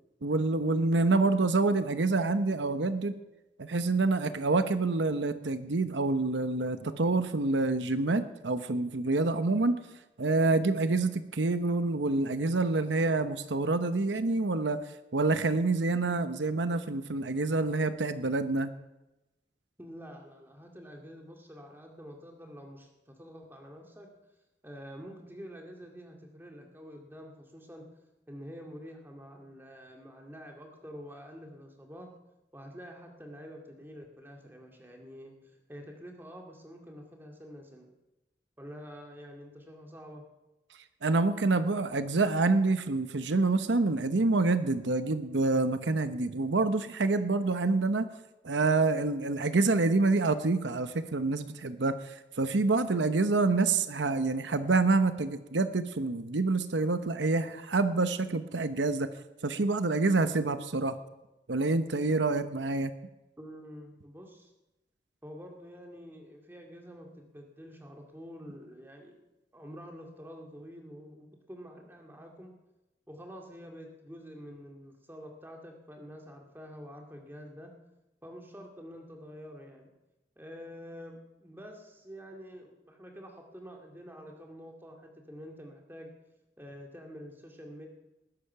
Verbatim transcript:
وال- وان انا برضو ازود الاجهزه عندي او اجدد، بحيث ان انا أك- اواكب ال- ال- التجديد او ال- ال- التطور في الجيمات او في ال- في الرياضه عموما. آه، اجيب اجهزه الكيبل والاجهزه اللي هي مستورده دي يعني، ولا ولا خليني زي انا زي ما انا في ال- في الاجهزه اللي هي بتاعت بلدنا. لا لا لا، هات الأجهزة. بص، على قد ما تقدر لو مش هتضغط على نفسك، آه، ممكن تجيب الأجهزة دي، هتفرق لك أوي قدام، خصوصا إن هي مريحة مع ال- مع اللاعب أكتر وأقل في الإصابات. وهتلاقي حتى اللعيبة بتدعي لك في الآخر يا باشا يعني. هي تكلفة أه بس ممكن ناخدها سنة سنة، ولا يعني أنت شايفها صعبة؟ انا ممكن ابيع اجزاء عندي في ال- في الجيم مثلا من القديم واجدد اجيب آه، مكانها جديد. وبرضه في حاجات برضه عندنا، آه ال- الاجهزه القديمه دي عتيقه على فكره، الناس بتحبها. ففي بعض الاجهزه الناس ه- يعني حباها مهما تج- تجدد في ال- تجيب الاستايلات، لا هي حابه الشكل بتاع الجهاز ده. ففي بعض الاجهزه هسيبها بصراحه. ولا إيه؟ انت ايه رايك معايا؟ مم، بص، هو برضو يعني في أجهزة ما بتتبدلش على طول يعني، عمرها الافتراضي طويل وبتكون معلقة معاكم وخلاص، هي بقت جزء من الصالة بتاعتك، فالناس عارفاها وعارفة الجهاز ده، فمش شرط ان انت تغيره يعني. أه بس يعني احنا كده حطينا ايدينا على كام نقطة، حتة ان انت محتاج أه تعمل سوشيال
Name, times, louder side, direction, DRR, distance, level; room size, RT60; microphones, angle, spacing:
voice 1, 0.2-3.1 3.6-9.8 10.2-14.8 15.1-18.7 41.0-48.0 48.4-59.1 59.4-61.0 61.5-62.9, right 3 dB, 90° right, 11 dB, 0.9 m, -27 dB
voice 2, 19.8-24.1 24.6-27.9 28.3-32.1 32.5-37.9 38.6-40.3 63.4-64.5 65.2-69.2 69.5-72.5 73.1-77.7 78.2-79.9 80.4-86.1 86.6-87.9, equal, 10° right, 1 dB, 2.2 m, -47 dB
19.5 x 10.0 x 5.8 m, 0.99 s
head